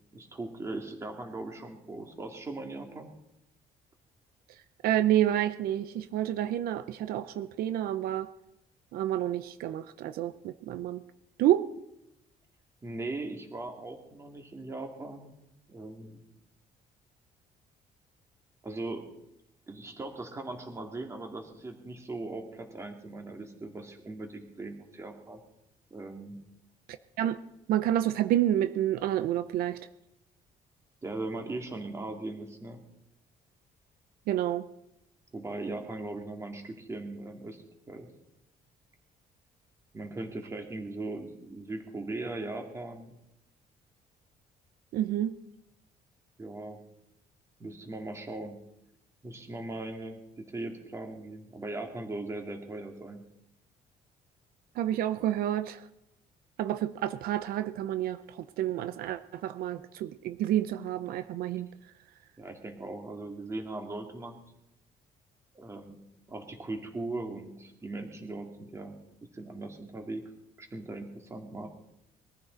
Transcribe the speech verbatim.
Ich trug äh, ist Japan, glaube ich, schon groß. Warst du schon mal in Japan? Äh, nee, war ich nicht. Ich wollte dahin, ich hatte auch schon Pläne, aber haben wir noch nicht gemacht. Also mit meinem Mann. Du? Nee, ich war auch noch nicht in Japan. Ähm, also, ich glaube, das kann man schon mal sehen, aber das ist jetzt nicht so auf Platz eins in meiner Liste, was ich unbedingt sehen muss, Japan. Ähm, Ja, man kann das so verbinden mit einem anderen Urlaub vielleicht. ja, wenn man eh schon in Asien ist, ne? Genau. Wobei Japan, glaube ich, noch mal ein Stückchen äh, östlicher ist. Man könnte vielleicht irgendwie so Südkorea, Japan, Mhm. ja, müsste man mal schauen. Müsste man mal eine detaillierte Planung geben. Aber Japan soll sehr, sehr teuer sein. Habe ich auch gehört. Aber für also ein paar Tage kann man ja trotzdem, um alles einfach mal zu, gesehen zu haben, einfach mal hin. Ja, ich denke auch, also gesehen haben sollte man es. Ähm, auch die Kultur und die Menschen dort sind ja ein bisschen anders unterwegs. Bestimmt da interessant mal.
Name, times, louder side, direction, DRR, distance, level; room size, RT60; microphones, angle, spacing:
voice 1, 0.1-3.1 12.8-15.3 15.7-16.2 18.6-19.0 19.7-25.4 25.9-26.4 31.0-32.8 35.3-38.1 39.9-43.1 46.4-46.8 47.6-48.6 49.2-53.2 62.4-64.4 65.5-66.0 66.3-69.0 69.3-70.2 70.6-71.7, right 2 dB, 20° right, 3 dB, 2.2 m, -39 dB
voice 2, 4.8-8.3 8.9-11.0 11.4-11.7 27.2-27.4 27.7-29.8 34.3-34.6 44.9-45.4 54.8-55.8 56.6-61.7, right 12 dB, 80° right, 12 dB, 0.7 m, -29 dB
22.0 x 14.0 x 4.0 m, 0.83 s
cardioid pair, 160°, 15 cm